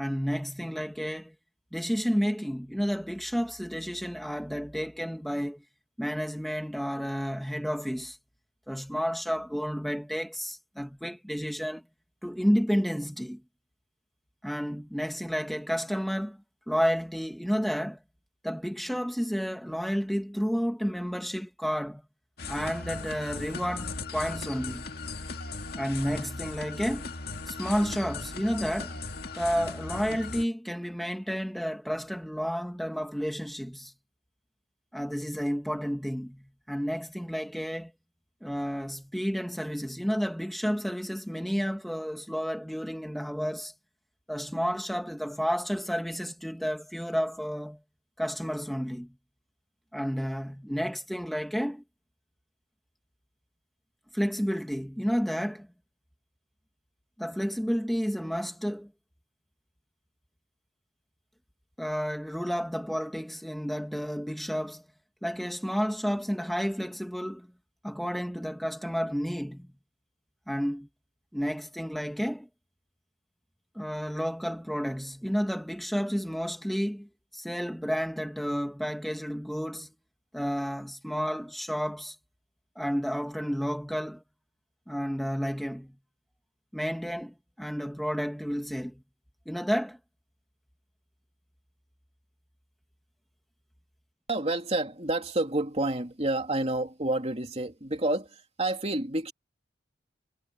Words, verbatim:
And next thing like a decision making, you know, the big shops decision are that taken by management or uh, head office. The small shop owned by takes the quick decision to independence day. And next thing like a customer loyalty, you know that the big shops is a loyalty throughout the membership card and that uh, reward points only. And next thing like a small shops, you know that the loyalty can be maintained uh, trust and long term of relationships. Uh, this is an important thing. And next thing like a uh, speed and services, you know, the big shop services many of uh, slower during in the hours. The small shops is the faster services to the fewer of uh, customers only. And uh, next thing like a flexibility, you know that the flexibility is a must uh, rule up the politics in that uh, big shops like a small shops and high flexible according to the customer need. And next thing like a uh, local products, you know, the big shops is mostly sell brand that uh, packaged goods. The small shops and often local and uh, like a maintain and a product will sell, you know that. Yeah, well said. That's a good point. Yeah, I know what did you say because I feel big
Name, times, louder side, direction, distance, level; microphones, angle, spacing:
voice 1, 0.0-1.3 1.7-5.6 6.0-8.2 8.7-11.8 12.2-13.4 14.4-16.4 16.7-18.0 18.4-22.0 22.5-24.9 25.8-27.1 27.5-29.0 29.3-33.9 34.9-37.9 38.4-43.7 44.3-47.8 48.2-49.1 49.9-51.8 54.1-55.7 57.2-58.9 61.8-64.8 65.2-67.5 67.8-69.7 70.5-70.9 71.3-72.5 73.7-79.9 80.3-82.2 82.8-84.2 84.9-85.9 86.7-89.0 89.5-90.0, equal, ahead, 2.2 m, -31 dB
sound 1, 22.4-30.5, left 3 dB, 60° left, 2.1 m, -38 dB
voice 2, 94.3-99.3, right 2 dB, 35° right, 3.0 m, -29 dB
head